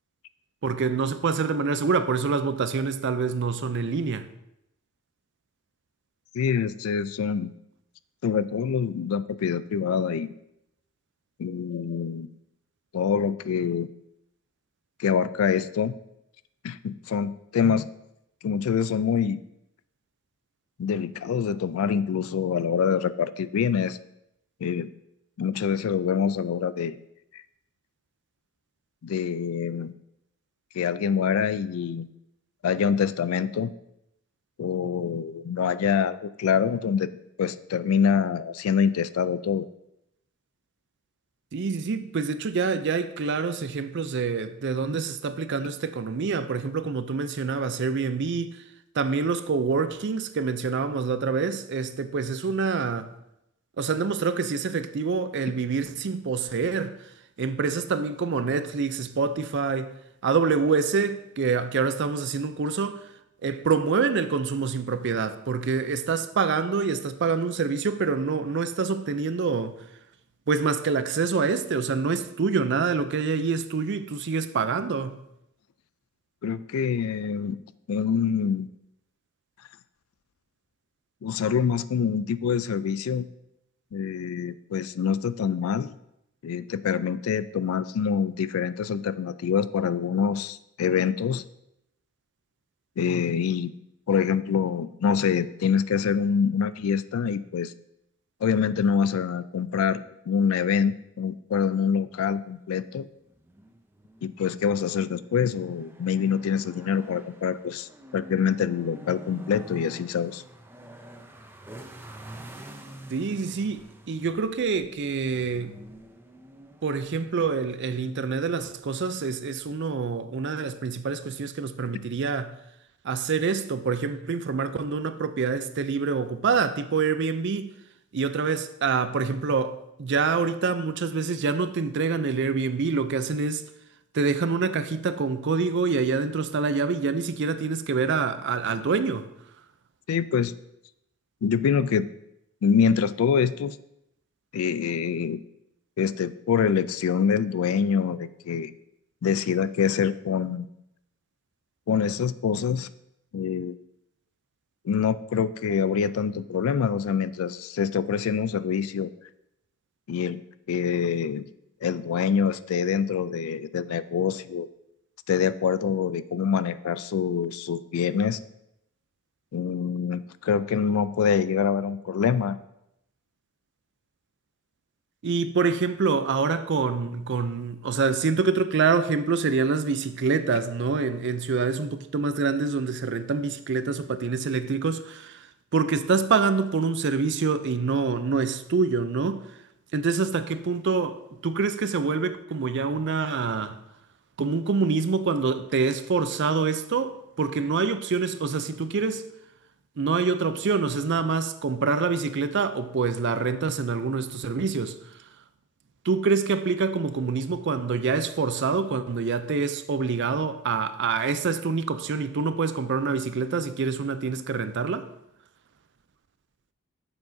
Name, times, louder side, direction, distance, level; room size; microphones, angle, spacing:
voice 1, 0.6-4.3 41.5-48.6 49.0-53.1 53.8-57.0 57.4-59.9 60.2-63.0 63.4-69.8 70.5-75.2 113.1-115.8 116.8-122.5 123.0-127.7 128.1-133.6 134.1-139.3 175.2-185.5 185.7-189.5 189.9-193.8 194.4-199.2 200.0-205.0 206.1-215.1, right 5 dB, 55° right, 0.5 m, -26 dB
voice 2, 6.3-7.5 8.2-10.3 11.4-12.3 12.9-13.9 15.0-15.9 16.6-17.9 18.4-19.4 20.8-24.0 24.6-24.9 25.4-27.0 27.3-27.4 29.0-29.9 30.8-32.1 32.6-33.7 34.6-39.7 76.4-77.6 77.9-78.7 81.2-83.3 83.9-85.9 86.4-91.4 93.0-93.7 94.1-97.7 98.4-103.1 104.2-110.4 140.1-140.5 141.4-142.1 142.6-143.8 144.5-145.4 146.0-148.7 149.2-150.7 151.9-152.9 153.3-153.8 154.8-159.1 160.1-160.4 160.7-161.5 161.8-164.7 165.3-168.4 169.5-172.6, left 7 dB, 85° left, 0.3 m, -25 dB
sound 1, 103.2-119.9, right 1 dB, 10° right, 0.5 m, -48 dB
9.4 x 7.0 x 2.7 m
head